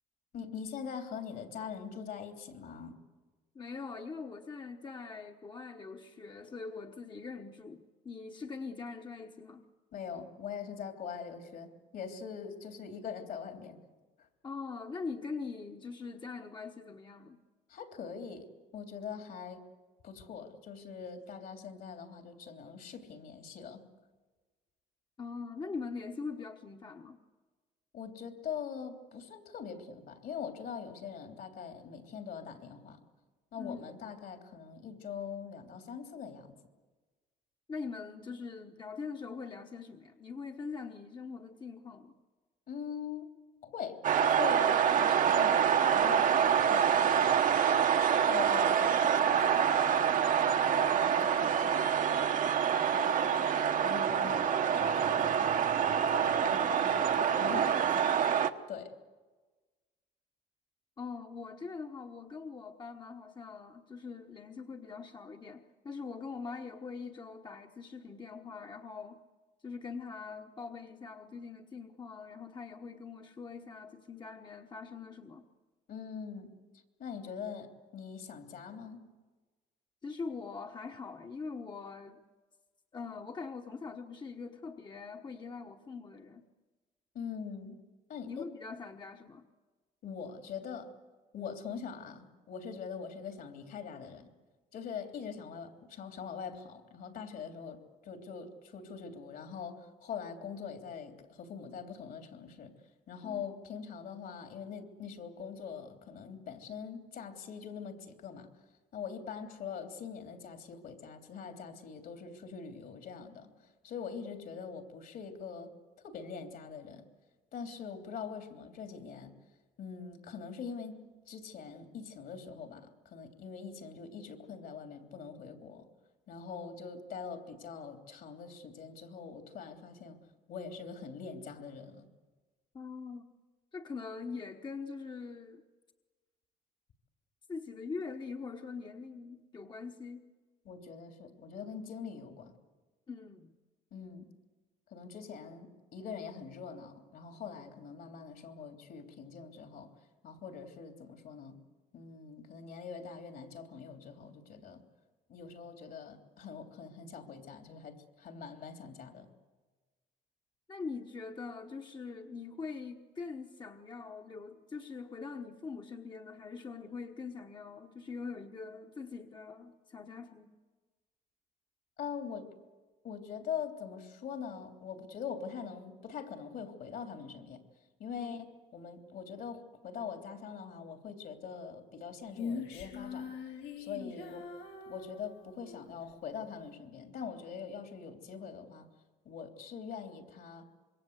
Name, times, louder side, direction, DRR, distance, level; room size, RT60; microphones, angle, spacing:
voice 1, 0.3-3.0 9.9-13.8 14.2-14.3 17.7-19.6 20.0-23.8 27.9-33.0 33.5-36.5 42.7-43.3 43.6-47.8 48.2-58.4 58.7-58.9 75.9-79.1 87.1-87.8 88.1-88.5 90.0-90.9 91.3-94.3 94.7-102.7 103.1-108.5 108.9-115.7 116.0-117.1 117.5-119.3 119.8-125.9 126.3-130.2 130.5-132.1 140.6-142.5 143.9-144.3 144.9-149.9 150.2-151.6 151.9-154.8 155.3-159.3 172.0-172.5 173.0-177.6 178.0-183.3 183.8-184.4 184.9-188.9 189.2-190.6, left 6 dB, 60° left, 5 dB, 3.2 m, -43 dB
voice 2, 3.5-9.6 14.4-17.4 25.2-27.2 33.6-33.8 37.7-42.2 61.0-69.2 69.6-75.5 80.0-82.2 82.9-86.5 88.3-89.5 103.2-103.4 132.7-133.2 133.7-135.6 137.5-140.2 143.1-143.5 160.7-170.5 178.2-178.4 183.9-184.2, left 4 dB, 25° left, 4 dB, 1.2 m, -43 dB
sound 1, 44.0-58.5, right 8 dB, 50° right, 1.1 m, -26 dB
Female singing, 182.3-185.9, left 5 dB, 90° left, 3.8 m, -42 dB
26.0 x 22.5 x 8.2 m, 1.3 s
cardioid pair, 110°, 17 cm